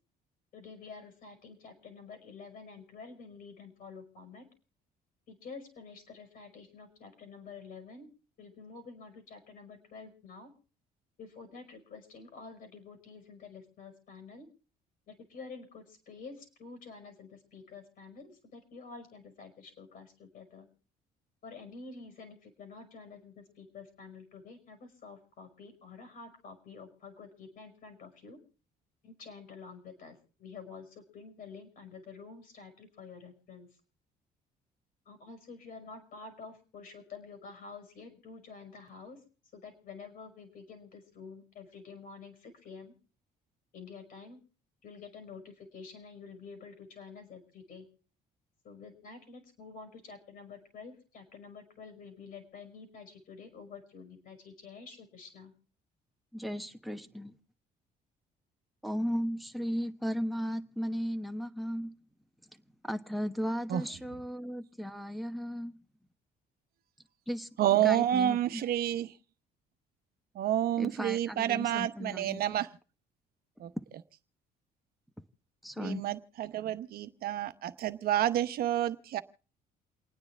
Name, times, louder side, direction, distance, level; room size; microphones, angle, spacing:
voice 1, 0.5-4.5 5.3-8.1 8.4-10.5 11.2-14.5 15.1-20.7 21.4-28.4 29.0-33.7 35.1-39.2 39.5-42.9 43.7-44.4 44.8-47.8 48.6-55.5, left 4 dB, 55° left, 5.4 m, -49 dB
voice 2, 56.3-57.3 58.8-62.0 62.8-65.8 67.3-68.6 70.8-72.4 75.6-76.1, equal, ahead, 1.1 m, -36 dB
voice 3, 67.6-69.1 70.3-72.7 73.6-73.7 75.8-79.2, right 12 dB, 65° right, 1.1 m, -29 dB
29.0 x 9.7 x 3.5 m
cardioid pair, 110°, 17 cm